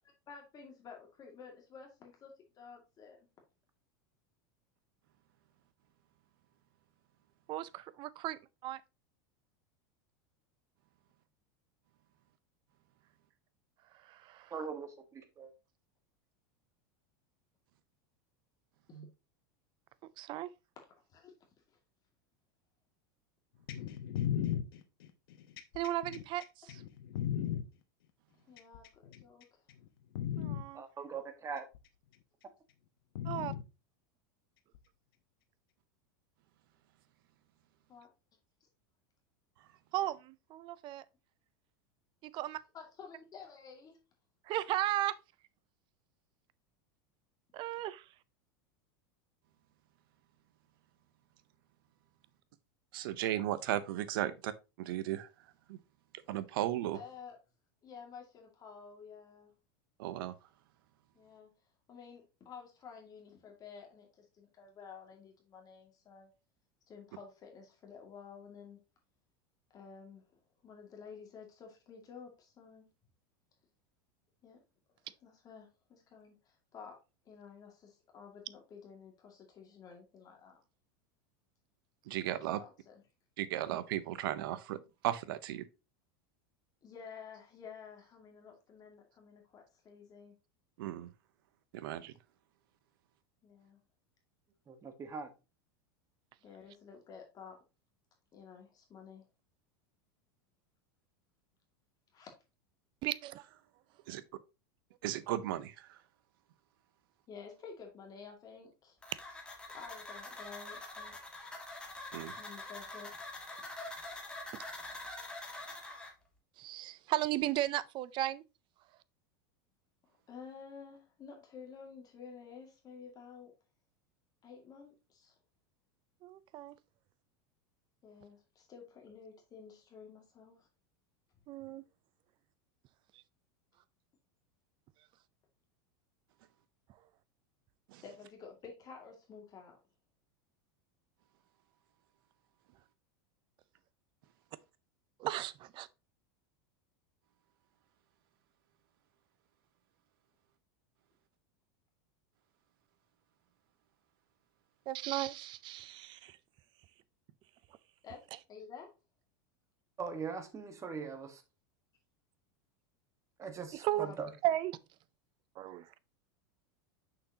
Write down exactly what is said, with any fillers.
Bad things about recruitment, it's worse than exotic dancing. What was recruitment like? Oh, sorry. Anyone have any pets? Yeah, I've got a dog. Aww. I've got a cat. Oh. What? Tom, I love it. You got a ma- like Tom and Jerry. uh. So Jane, what type of exact dancing do you do? On a pole or? Uh, yeah, mostly on a pole, yeah. Oh wow. Yeah, I mean, I was trying uni for a bit and it just didn't go well and I needed money, so I was doing pole fitness for a little while and then um, one of the ladies there just offered me a job, so yeah, that's where it's going. But, you know, that's just, I would not be doing any prostitution or anything like that. Do you get a lot? Do you get a lot of people trying to offer offer that to you? Yeah, yeah. I mean, a lot of the men that come in are quite sleazy. Hmm. Imagine. Yeah. Well, it must be hard. Yeah, it is a little bit, but you know, it's money. Is it? Is it good money? Yeah, it's pretty good money, I think. I don't know. Mm. How long have you been doing that for, Jane? Uh, not too long, to be honest. Maybe about eight months. Okay. Yeah, still pretty new to the industry myself. Mm. Steph, have you got a big cat or a small cat? That's nice. Steph, are you there? Oh, you're asking me? Sorry, I was. I just got that. Okay.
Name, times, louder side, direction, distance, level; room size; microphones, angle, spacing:
voice 1, 0.3-3.2 18.9-19.1 20.8-21.3 21.7-21.8 23.7-23.9 28.4-29.4 37.9-38.1 42.7-44.0 56.9-57.4 57.8-59.5 61.2-61.5 61.9-66.3 66.9-68.8 69.7-70.2 70.6-72.9 74.4-74.6 75.2-77.0 77.3-80.6 82.3-83.0 86.8-90.3 93.4-93.8 96.4-97.6 98.3-99.3 102.1-102.3 107.3-109.0 109.7-111.2 112.4-113.1 120.1-123.5 124.4-125.4 128.0-130.7 138.0-139.8 158.0-158.2 158.5-158.9 163.9-164.2, left 6 dB, 30° left, 2.2 m, -52 dB
voice 2, 7.5-8.8 14.0-14.5 20.0-20.5 25.7-26.8 30.4-30.8 33.2-33.5 39.9-41.0 42.2-42.6 44.5-45.2 47.5-48.1 103.0-103.4 114.5-114.6 116.6-118.4 126.2-126.8 131.5-131.8 133.1-133.2 145.2-145.9 154.9-156.4 163.7-164.1 164.4-164.8 165.6-165.9, right 14 dB, 40° right, 0.5 m, -36 dB
voice 3, 14.5-15.5 30.7-31.7 94.7-95.3 160.0-161.4 163.4-164.3, right 5 dB, 25° right, 1.3 m, -41 dB
sound 1, 23.7-27.6 28.6-29.2 29.7-29.8 30.2-30.6 31.7-31.8 33.2-33.6 34.8-34.9, left 10 dB, 75° left, 1.0 m, -35 dB
voice 4, 52.9-54.5 54.8-55.3 55.7-55.8 56.3-57.0 60.0-60.3 82.1-82.6 83.4-84.8 85.0-85.6 90.8-91.1 91.7-92.1 104.1-104.2 105.0-106.0 112.1-112.3 137.9-138.0, right 13 dB, 70° right, 0.8 m, -35 dB
sound 2, 109.0-116.1, left 2 dB, 10° left, 1.8 m, -45 dB
6.5 x 5.9 x 2.8 m
supercardioid pair, 120°, 12 cm